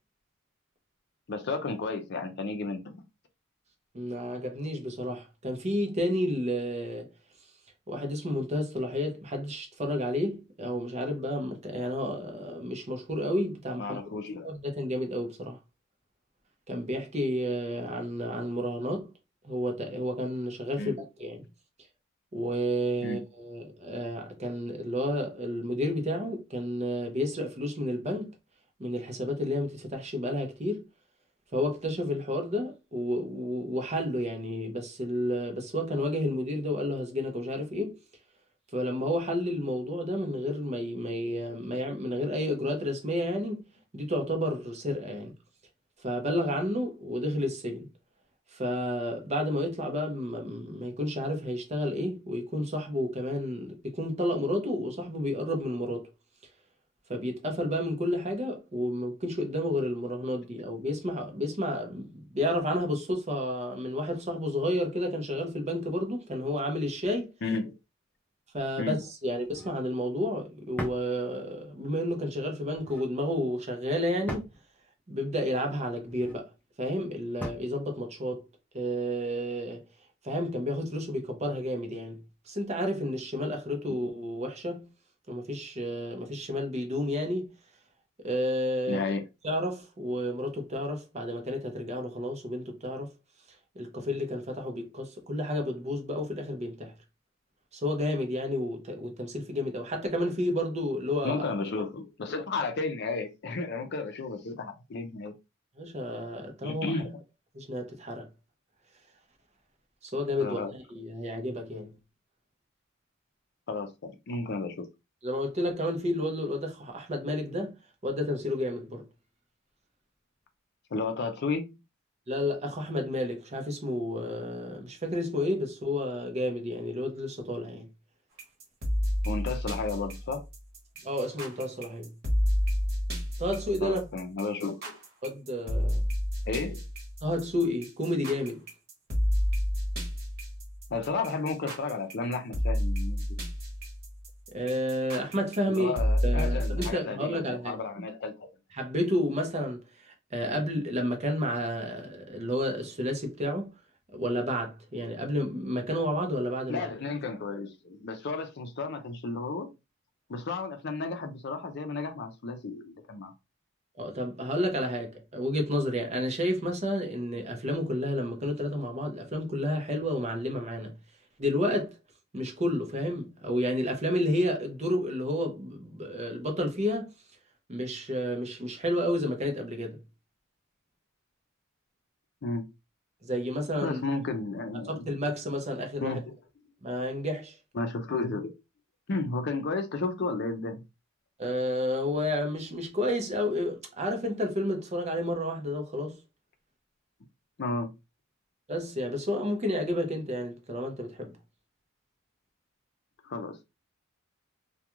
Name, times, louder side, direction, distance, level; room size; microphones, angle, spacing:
voice 1, 1.3-3.0 13.8-14.6 20.8-21.0 23.0-23.2 67.4-67.7 68.8-69.0 83.9-84.0 88.9-89.2 101.2-105.3 106.6-107.2 110.4-110.8 113.7-114.9 120.9-121.7 129.2-130.4 133.8-135.0 136.5-136.8 140.9-143.2 145.7-148.5 156.7-159.7 160.3-163.3 182.4-182.6 183.8-185.1 186.0-186.4 187.7-188.5 189.1-190.8 197.6-197.9 203.2-203.6, left 3 dB, 55° left, 0.5 m, -33 dB
voice 2, 3.9-7.1 7.9-13.9 14.4-15.6 16.7-19.1 19.4-21.5 22.3-28.3 28.8-30.9 31.5-38.0 38.7-43.6 43.9-45.3 46.0-47.9 48.5-56.1 57.1-67.3 68.5-69.0 69.2-74.5 75.1-76.5 76.8-78.4 78.7-79.8 80.2-82.2 82.5-84.9 85.3-87.5 88.2-89.0 89.4-93.1 93.8-96.9 97.7-101.4 105.8-106.9 107.5-108.3 110.0-110.6 110.9-111.9 115.2-117.7 118.0-119.0 122.3-127.8 131.0-132.1 133.4-134.0 135.2-136.1 137.2-138.6 144.5-145.9 146.2-147.7 148.8-149.8 150.1-153.7 154.1-156.9 164.0-170.9 171.4-172.0 172.3-177.1 177.7-180.0 183.2-184.0 184.9-186.2 186.8-187.5 191.4-196.2 198.7-201.4, left 1 dB, 35° right, 0.7 m, -31 dB
sound 1, 69.4-69.8 70.8-71.1 72.6-73.1 74.3-74.6 76.0-76.4 77.4-77.7, equal, 10° left, 0.5 m, -38 dB
sound 2, 128.4-146.9, equal, 50° right, 1.1 m, -30 dB
2.3 x 2.3 x 2.9 m
head